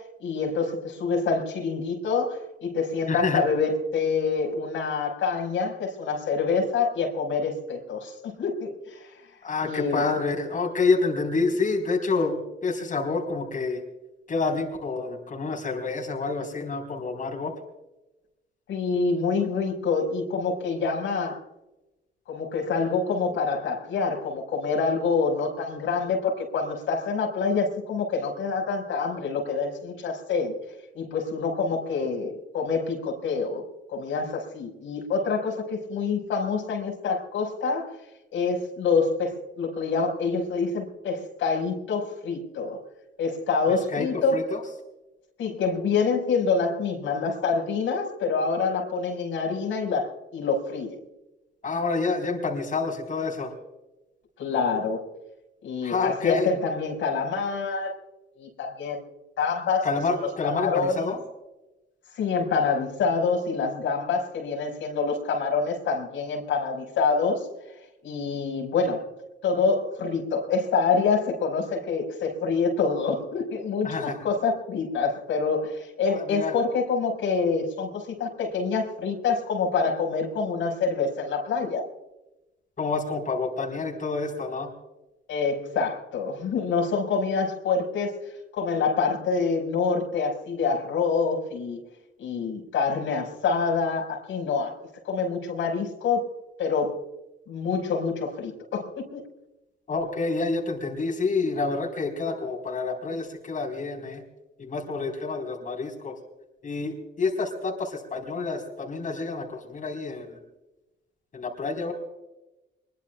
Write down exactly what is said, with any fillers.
y entonces te subes al chiringuito y te sientas a beberte una caña, que es una cerveza, y a comer espetos. Ah, qué padre. Ok, ya te entendí. Sí, de hecho, ese sabor como que queda bien con, con una cerveza o algo así, ¿no? Como amargo. Sí, muy rico y como que llama, como que es algo como para tapear, como comer algo no tan grande, porque cuando estás en la playa así como que no te da tanta hambre, lo que da es mucha sed y pues uno como que come picoteo, comidas así. Y otra cosa que es muy famosa en esta costa es los pes- lo que le llaman, ellos le dicen pescadito frito, pescados ¿Pescaditos fritos. fritos? Sí, que vienen siendo las mismas, las sardinas, pero ahora la ponen en harina y, la, y lo fríen. Ah, ahora ya, ya empanizados y todo eso. Claro. Y Ah, ok. así hacen también calamar y también gambas, que son Calamar, los calamar camarones. empanizado. Sí, empanadizados y las gambas que vienen siendo los camarones también empanadizados. Y bueno, todo frito. Esta área se conoce que se fríe todo, muchas cosas fritas, pero es, Ah, es mira. porque como que son cositas pequeñas fritas como para comer con una cerveza en la playa. ¿Cómo vas como para botanear y todo esto, no? Exacto, no son comidas fuertes como en la parte del norte, así de arroz y, y carne asada. Aquí no, aquí se come mucho marisco, pero mucho, mucho frito. Ok, ya, ya te entendí. Sí, la verdad que queda como para la playa, sí queda bien, ¿eh? Y más por el tema de los mariscos. Y, y estas tapas españolas también las llegan a consumir ahí en, en la playa.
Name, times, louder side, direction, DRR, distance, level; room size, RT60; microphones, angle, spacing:
voice 1, 0.0-9.1 9.6-10.0 18.7-21.4 22.3-30.6 30.9-37.9 38.3-42.8 43.2-44.5 45.4-51.0 54.4-55.1 55.6-57.9 58.4-59.0 59.4-59.9 60.2-61.1 62.1-67.5 68.0-69.1 69.4-81.9 85.3-88.2 88.5-91.8 92.2-94.8 95.0-96.3 96.6-97.0 97.5-99.2, left 4 dB, 80° left, 0 dB, 5.1 m, -26 dB
voice 2, 3.1-3.5 9.4-13.8 14.3-17.5 43.7-44.6 51.6-53.5 55.8-56.5 59.8-61.2 73.8-74.2 76.1-76.6 82.8-84.7 99.9-104.2 104.6-106.1 106.6-110.4 111.3-111.9, left 3 dB, 40° left, 1 dB, 3.9 m, -28 dB
24.5 x 22.0 x 2.3 m, 0.99 s
cardioid pair, 90°, 20 cm